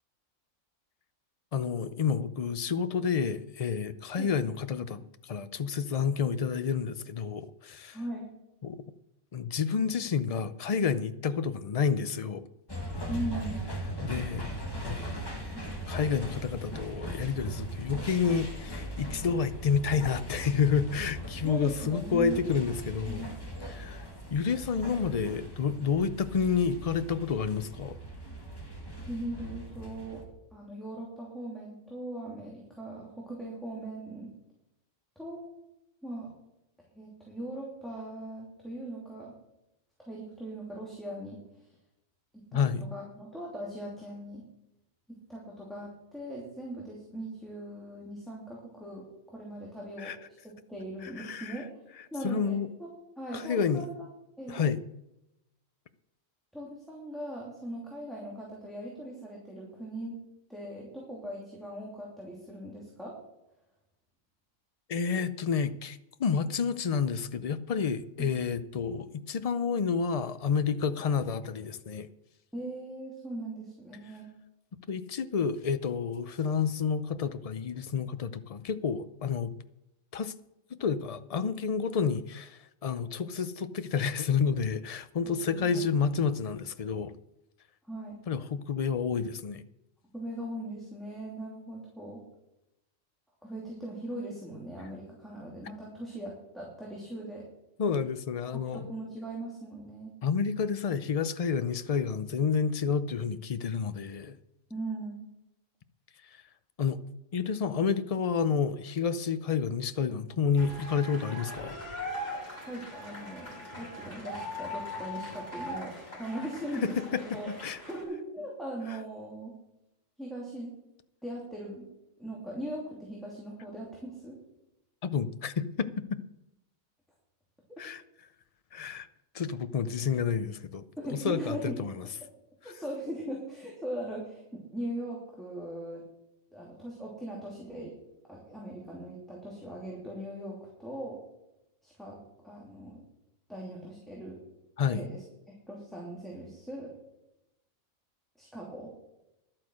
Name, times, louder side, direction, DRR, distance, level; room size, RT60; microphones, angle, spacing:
voice 1, 1.5-8.0 8.6-8.8 9.3-12.5 14.0-14.5 14.8-15.1 15.9-23.3 23.7-24.0 24.3-28.0 42.5-42.8 50.0-50.2 51.0-51.6 52.2-52.7 53.3-53.9 54.5-54.8 64.9-72.1 74.9-79.5 80.1-80.3 80.7-87.1 88.3-89.6 97.8-98.8 100.2-104.4 106.3-106.4 106.8-107.0 107.3-111.8 116.8-117.8 125.0-126.2 127.8-128.0 128.7-129.1 129.3-130.8 131.1-132.1 144.8-145.0, left 6 dB, 55° left, 12 dB, 0.4 m, -29 dB
voice 2, 7.9-8.3 13.1-14.0 14.7-15.2 15.5-15.7 21.4-22.4 23.1-23.3 29.1-30.2 30.5-34.3 35.1-35.4 36.0-36.3 36.9-39.3 40.0-41.4 42.3-42.6 42.9-44.4 45.1-50.1 50.4-51.7 52.1-54.0 54.4-54.6 56.5-60.2 60.5-63.2 68.2-68.3 72.5-74.3 85.2-85.9 87.8-88.2 90.1-92.2 93.4-97.4 98.6-100.1 104.7-105.2 112.4-117.5 117.9-119.6 120.2-120.7 121.2-121.9 122.2-124.4 131.0-131.8 132.6-136.0 136.5-137.9 138.3-141.2 141.8-142.2 142.4-143.0 143.5-144.4 144.9-146.9 148.4-148.9, right 1 dB, ahead, -4 dB, 2.8 m, -40 dB
sound 1, 12.7-30.2, right 1 dB, 20° left, 1.8 m, -39 dB
sound 2, 110.6-118.0, left 1 dB, 35° left, 5.0 m, -40 dB
11.5 x 8.8 x 6.3 m, 0.88 s
omnidirectional pair, 1.4 m